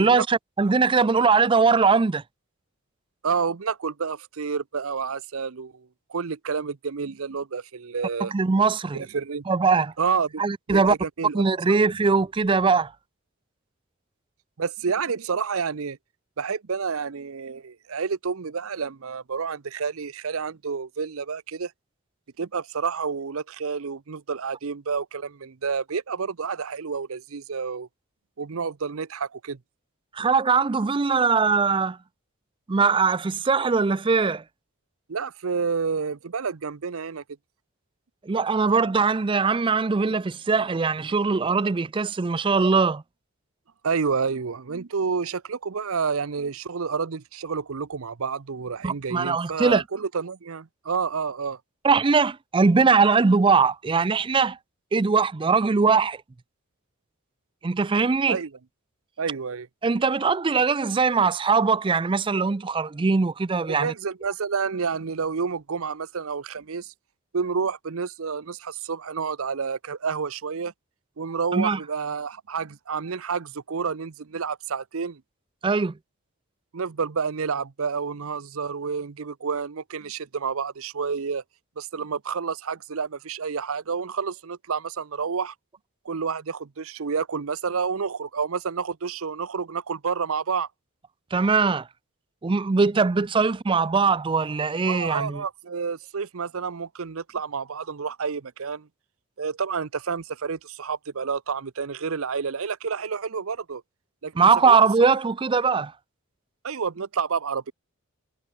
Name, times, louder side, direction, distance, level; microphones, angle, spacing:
voice 1, 0.0-2.2 8.2-9.0 9.5-9.9 10.4-10.9 11.3-12.9 30.1-32.0 32.7-34.4 38.3-43.0 48.8-49.8 51.8-54.6 54.9-56.2 57.6-58.4 59.8-63.9 71.5-71.8 75.6-75.9 91.3-91.9 92.4-95.4 104.4-105.9, right 4 dB, 20° right, 0.4 m, -21 dB
voice 2, 3.2-8.3 8.9-9.4 10.0-10.4 10.7-11.8 14.6-16.0 16.4-21.7 22.4-27.9 28.4-29.6 35.1-37.2 43.8-51.6 58.3-58.5 59.2-59.7 63.7-66.9 67.3-70.7 71.2-75.2 76.7-81.4 81.8-85.5 86.0-90.7 94.9-98.9 99.4-103.8 104.2-104.8 106.6-107.7, right 5 dB, 65° right, 0.7 m, -29 dB
head